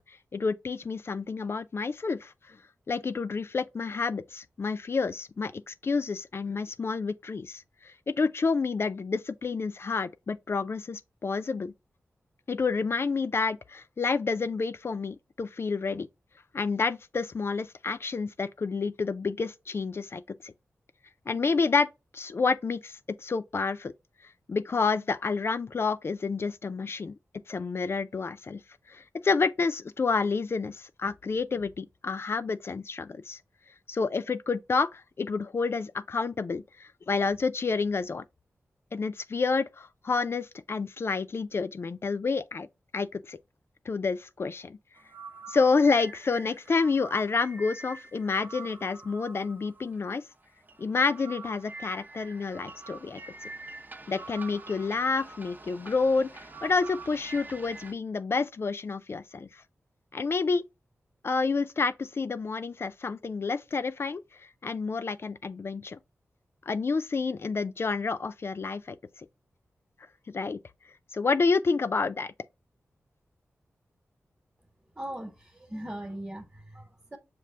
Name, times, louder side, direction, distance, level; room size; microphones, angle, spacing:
voice 1, 0.3-2.6 2.9-11.7 12.5-16.1 16.5-20.5 21.3-21.9 22.1-23.9 24.5-27.2 27.5-28.6 28.9-33.4 33.9-38.2 38.9-42.7 42.9-43.4 43.9-44.8 45.5-50.2 50.8-53.2 54.1-59.5 60.1-60.6 61.2-64.2 64.6-66.0 66.7-69.0 70.3-70.6 71.1-72.3, left 4 dB, 50° left, 0.3 m, -29 dB
sound 1, 45.0-57.9, right 3 dB, 35° right, 0.5 m, -45 dB
voice 2, 74.9-77.2, right 1 dB, 20° right, 1.0 m, -39 dB
6.0 x 2.4 x 2.2 m
cardioid pair, 45°, 5 cm